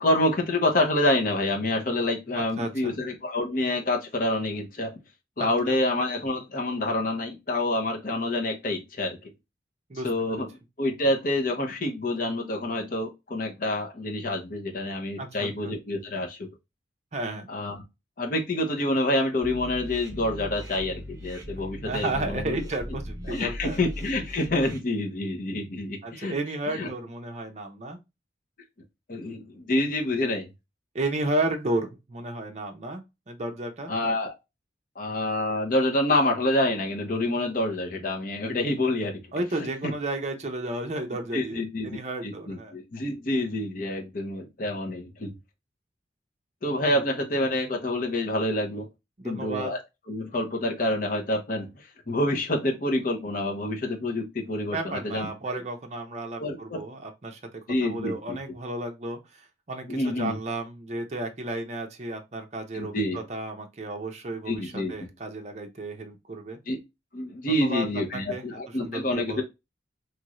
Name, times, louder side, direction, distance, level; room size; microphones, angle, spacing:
voice 1, 0.0-4.9 5.4-9.2 10.0-10.5 10.8-16.5 17.5-17.8 18.2-22.5 23.3-26.3 26.7-26.9 29.1-30.5 33.9-34.3 35.0-39.2 39.6-39.9 41.3-42.0 42.2-45.4 46.6-48.9 49.2-49.8 50.1-55.3 56.4-56.8 57.7-58.4 59.9-60.4 62.7-63.2 64.5-64.9 66.7-66.8 67.1-69.4, left 1 dB, 50° left, 0.7 m, -27 dB
voice 2, 2.6-3.0 5.7-5.8 9.9-10.4 15.2-15.7 17.1-17.5 21.9-23.8 26.0-28.0 30.9-33.9 39.3-42.8 46.9-47.0 49.2-49.7 54.7-66.6 67.4-67.9 68.1-69.4, right 2 dB, 40° right, 0.6 m, -33 dB
sound 1, 19.4-24.8, equal, 20° right, 1.0 m, -39 dB
3.1 x 2.5 x 2.9 m
head